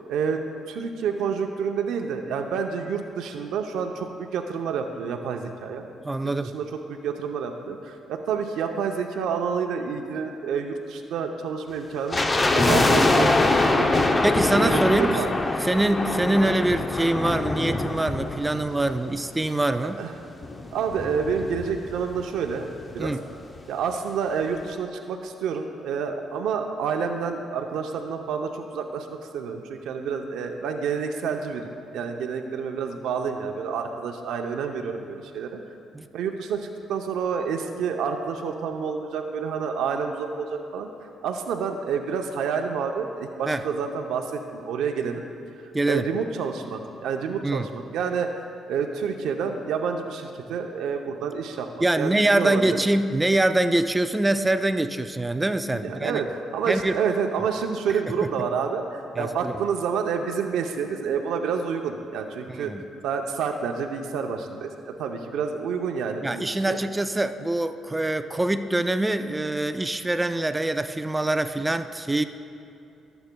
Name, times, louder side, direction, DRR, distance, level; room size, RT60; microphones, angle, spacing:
voice 1, 0.1-5.9 6.4-12.2 12.5-14.1 14.5-15.3 19.8-20.1 20.7-23.1 23.7-35.6 36.1-40.9 41.2-45.2 45.9-51.7 52.0-52.8 55.8-62.7 63.0-66.8, right 6 dB, 85° right, 4 dB, 0.6 m, -29 dB
voice 2, 6.0-6.5 14.2-15.2 15.6-20.0 23.0-23.2 35.9-36.0 43.5-43.6 45.7-46.1 47.4-47.7 51.8-56.2 56.7-57.0 59.2-59.5 62.5-62.8 66.2-72.2, right 1 dB, 15° right, 10 dB, 0.4 m, -24 dB
sound 1, 12.1-19.4 19.6-19.7 20.4-22.2 22.5-22.6 22.8-23.1 23.6-23.7, left 2 dB, 30° left, 0.6 m, -23 dB
18.5 x 7.9 x 2.2 m, 2.6 s
cardioid pair, 90°, 0 cm